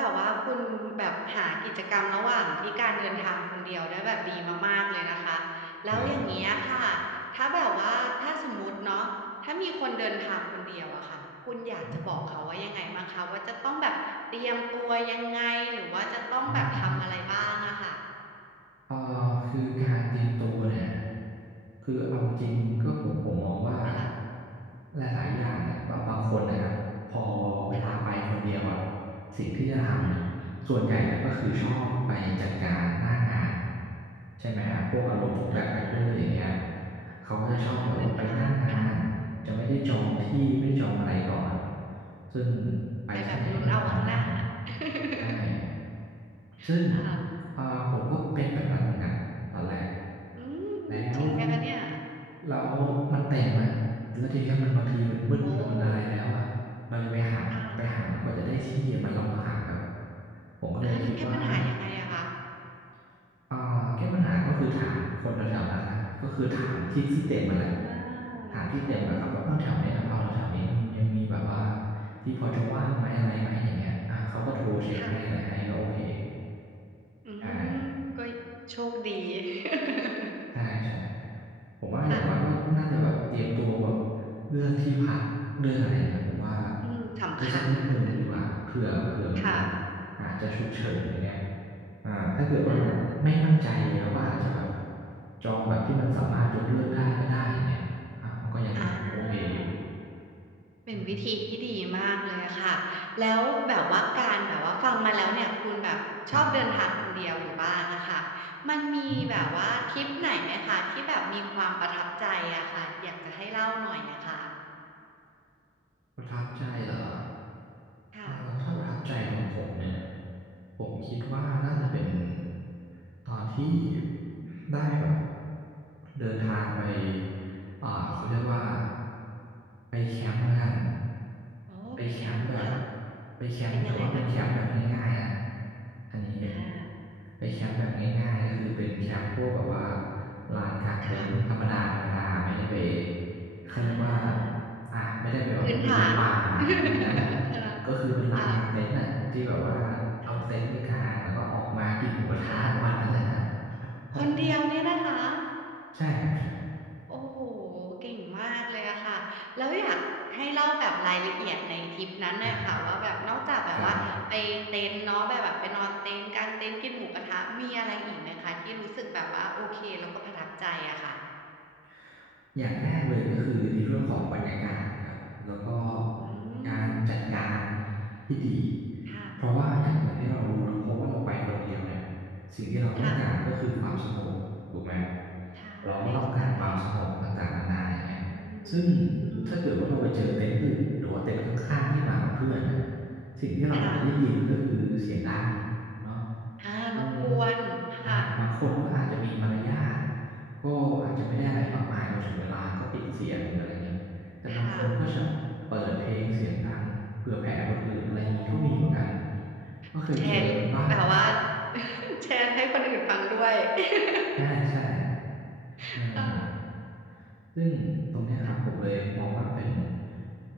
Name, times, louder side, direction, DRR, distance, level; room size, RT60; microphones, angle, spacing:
voice 1, 0.0-9.1 9.4-18.0 23.9-24.2 27.7-28.0 30.1-30.4 35.5-36.0 37.5-38.9 43.1-45.5 46.6-47.2 50.4-52.0 55.4-56.0 57.5-57.8 60.8-62.3 67.6-69.4 74.9-75.1 77.2-78.3 78.7-80.4 82.1-82.3 86.8-88.4 89.4-89.7 92.7-93.2 98.7-99.7 100.9-106.0 106.3-114.5 118.1-118.4 128.1-128.6 131.7-132.8 133.7-134.3 136.4-136.9 141.0-141.3 143.7-144.6 145.6-146.3 146.6-147.8 148.4-148.6 150.2-150.5 152.5-152.7 154.1-155.4 157.1-160.0 160.3-171.2 176.2-177.0 179.1-179.3 183.0-183.3 185.5-186.8 188.3-188.9 189.2-189.7 193.7-194.0 196.6-198.3 201.4-201.8 204.5-204.9 208.2-209.0 209.8-209.9 210.2-210.5 210.9-211.4 211.7-214.3 215.8-216.5 218.4-218.6, right 3 dB, 40° right, 3 dB, 0.5 m, -31 dB
voice 2, 16.5-16.8 18.9-21.0 21.8-24.0 24.9-26.7 27.1-28.8 29.3-30.2 30.6-33.6 34.4-39.1 39.4-41.6 42.3-42.7 43.1-44.4 45.2-45.6 46.6-49.2 49.5-49.9 50.9-51.4 52.4-53.7 54.1-56.4 56.9-59.8 60.6-61.6 63.5-67.7 68.2-76.2 77.4-77.8 80.5-81.4 81.8-85.2 85.6-86.7 87.4-89.6 90.2-91.4 92.0-94.7 95.4-97.8 98.2-98.8 99.1-99.7 100.9-101.1 106.3-106.4 109.1-109.2 116.2-117.2 118.2-120.0 120.8-122.4 123.3-124.0 124.4-125.1 126.1-128.9 129.9-130.9 132.0-132.7 133.4-135.3 136.1-136.5 137.4-140.2 140.5-143.1 143.6-144.4 144.9-147.3 147.8-150.0 150.3-154.3 155.9-156.6 162.4-162.7 163.7-163.9 171.9-172.3 172.5-176.3 176.6-177.9 178.3-178.7 179.4-182.0 182.5-184.3 184.7-185.0 185.5-188.2 188.6-189.1 189.5-192.8 193.4-195.6 196.0-196.2 196.9-197.2 198.0-200.0 200.3-200.4 200.6-203.9 204.4-205.3 205.7-209.2 209.6-211.1 214.4-215.0 215.9-216.5 217.5-219.9, right 1 dB, 85° right, -4 dB, 0.7 m, -28 dB
5.9 x 4.8 x 4.2 m, 2.5 s
head